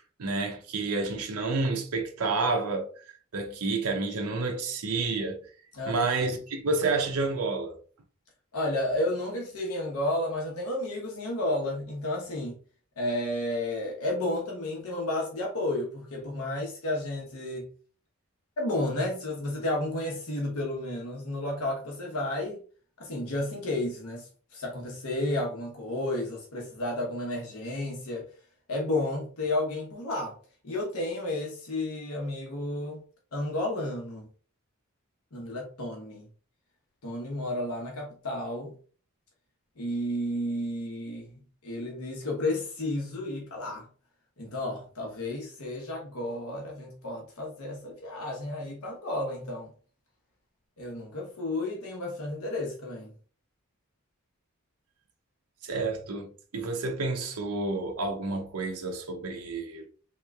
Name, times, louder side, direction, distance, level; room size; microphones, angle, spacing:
voice 1, 0.2-2.9 3.3-5.5 5.9-7.8 55.6-59.9, right 3 dB, 85° right, 0.6 m, -29 dB
voice 2, 5.7-6.1 8.5-12.5 13.0-17.7 18.6-22.6 23.0-28.3 28.7-30.4 30.6-33.0 33.3-34.3 35.3-36.3 37.0-38.7 39.8-43.8 44.4-49.7 50.8-53.1, left 1 dB, 80° left, 0.9 m, -32 dB
3.6 x 3.0 x 2.3 m
head